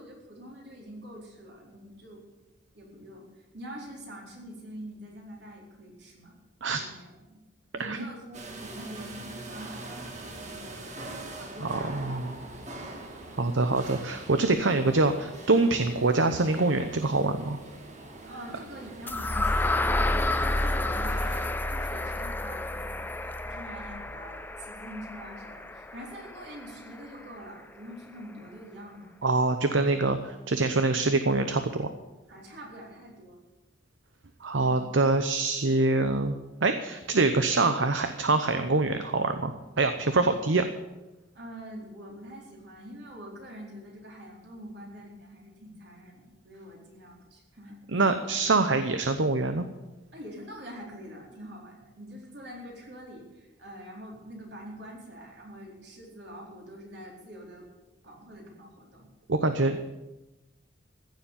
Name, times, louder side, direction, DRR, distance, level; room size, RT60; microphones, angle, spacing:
voice 1, 0.0-2.2 2.7-6.4 6.7-7.4 7.7-11.0 11.3-12.0 12.3-12.9 18.2-29.1 32.3-33.4 41.3-48.2 50.1-57.7 58.0-59.1, equal, 60° right, -2 dB, 4.3 m, -45 dB
sound 1, 8.3-21.5, right 2 dB, 35° right, 1.9 m, -43 dB
voice 2, 11.6-12.4 13.4-17.6 29.2-31.9 34.4-36.4 36.6-40.6 47.9-49.6 59.3-59.8, right 3 dB, 75° right, 8 dB, 0.8 m, -25 dB
sound 2, 19.1-27.0, left 2 dB, 10° left, 0.5 m, -30 dB
15.0 x 7.3 x 8.8 m, 1.0 s
head